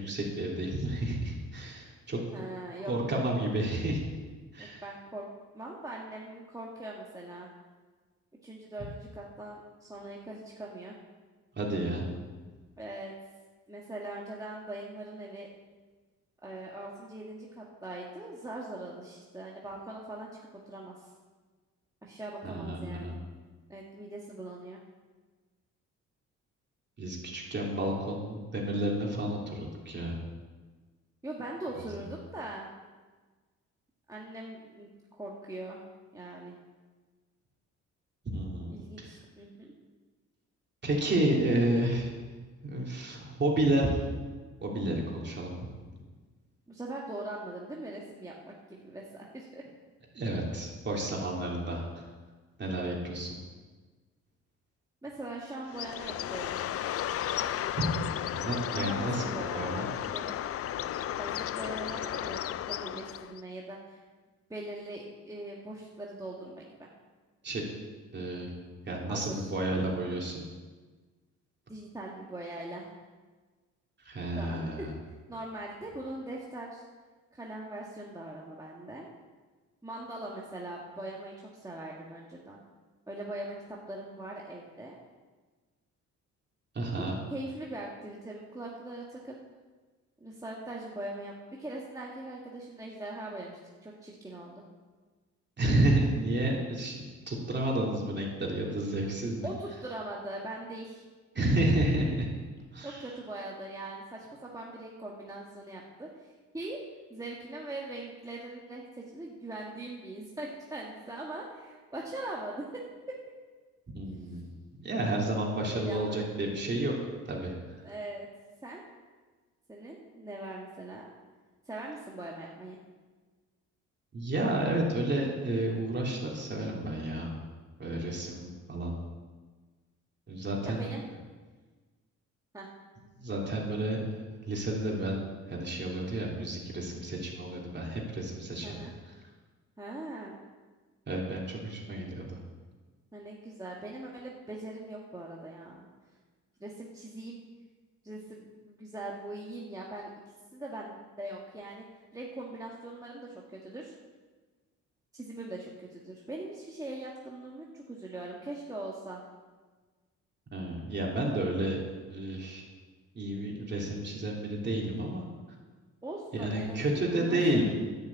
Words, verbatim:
yüksek bir evdeyim. Çok Ha, yok. korkamam gibi. Yok, ben korkmam da annem korkuyor mesela. Üçüncü, dördüncü kattan sonra yukarı çıkamıyor. Hadi ya. Evet. Mesela önceden dayımların evi e, altıncı. yedinci kattaydı. Zar zor alıştı. Hani balkona falan çıkıp oturamaz. Aşağı bakamaz yani. Ha. Evet, midesi bulanıyor. Biz küçükken balkon demirlerine falan otururduk ya. Yo, ben de otururdum da annem korkuyor yani. Hmm. İlginç. Hı hı. Peki e, hobiler, hobileri konuşalım. Bu sefer doğru anladım değil mi? Resim yapmak gibi vesaire. Evet, boş zamanlarında neler yapıyorsun? Mesela şu an boyama yapıyorum. Na- Yani nasıl bir Kalıplı boyama? kalıplı boyama boşlukları birleştirme ya da belirli e, boşlukları doldurma gibi. Şey, e, yani nasıl bir Hazır. boyayla boyuyorsun? Dijital bir boyayla. Şu an. He, Normalde bunun defter kalem versiyonu da var ama bende. Mandala mesela boyamayı çok severdim önceden. Öyle boyama kitaplarım var evde. aha, Çok keyifli bir aktivite. Kulaklığa takıp böyle saatlerce boyama yap. Bir keresinde erkek arkadaşımla ejderha boyamıştık. Çok çirkin oldu. niye hiç tutturamadınız bu renkleri ya da zevksiz O mi? tutturamadı, ben değil. Çok kötü boyadı yani. Saçma sapan bir renk kombinasyonu yaptı. Ki zevkine ve renklerin renk seçimine güvendiğim bir insan kendisi ama başaramadı. Hmm. Ya her zaman başarılı olacak Yandım. diye bir şey yok tabii. Evet. Sen? Senin ne var mesela? Sever misin boyama yapmayı? Ya evet öyle e, uğraşları severim ben ya. Böyle resim falan. Ya Zaten benim... Heh. zaten böyle lisede de ben hani şey oluyordu ya müzik resim seçimi oluyordu. Ben hep resim Hı seçerdim. hı. Ha. Evet ben çok hoşuma gidiyordu. Ha, ne güzel. Benim öyle becerim yok bu arada ya. Resim çizeyim, resim güzel boyayayım ya. Ben ikisi de bende yok. Yani renk kombinasyonlarım da çok kötüdür. Çizimim de çok kötüdür. Benim hiçbir şeye yatkınlığım yok. Çok üzülüyorum. Keşke olsa. Ha, ya ben de öyle e, iyi bir resim çizen biri değilim ama Olsun, en yani kötü azından de değil. uğraşın.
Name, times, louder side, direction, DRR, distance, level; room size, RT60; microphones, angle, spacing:
voice 1, 0.0-2.2 2.8-4.0 4.5-4.8 11.6-12.0 22.4-23.2 27.0-30.2 31.8-32.0 38.2-39.1 40.8-42.1 42.6-44.1 44.6-45.5 50.1-52.0 52.6-53.3 57.7-59.9 67.4-67.6 68.1-68.5 68.9-70.4 74.0-74.9 86.7-87.2 95.6-99.5 101.3-102.3 102.7-103.0 113.9-114.4 114.8-116.9 117.2-117.5 124.1-127.3 127.8-129.0 130.3-130.8 133.2-135.2 135.5-138.8 141.1-142.4 160.5-161.8 162.1-162.6 163.1-165.2 166.3-167.6, right 1 dB, 35° right, -2 dB, 3.1 m, -31 dB
voice 2, 2.3-2.9 4.6-5.3 5.5-7.5 8.4-11.0 12.8-13.1 13.7-15.5 16.4-20.3 20.7-21.1 22.0-23.2 23.7-24.8 31.2-32.7 34.1-35.8 36.1-36.5 38.7-39.7 46.7-49.6 55.0-56.6 58.7-59.8 60.1-60.4 61.2-64.0 64.5-66.9 69.1-69.5 71.7-72.9 74.3-76.8 77.3-79.1 79.8-82.6 83.1-85.0 87.0-87.1 87.3-89.4 90.2-94.6 99.4-101.0 102.8-106.8 107.1-112.8 113.1-113.2 114.3-114.4 115.6-116.2 117.8-118.3 118.6-118.8 119.7-121.1 121.6-122.8 130.6-131.1 132.5-132.7 138.6-138.9 139.8-140.4 143.1-145.9 146.6-147.4 148.0-150.1 150.5-151.9 152.1-153.9 155.1-159.2 166.0-167.6, right 1 dB, 10° right, -3 dB, 1.6 m, -41 dB
Bird, 55.7-63.4, left 11 dB, 50° left, 0.5 m, -34 dB
10.5 x 6.6 x 8.5 m, 1.4 s
cardioid pair, 90°, 30 cm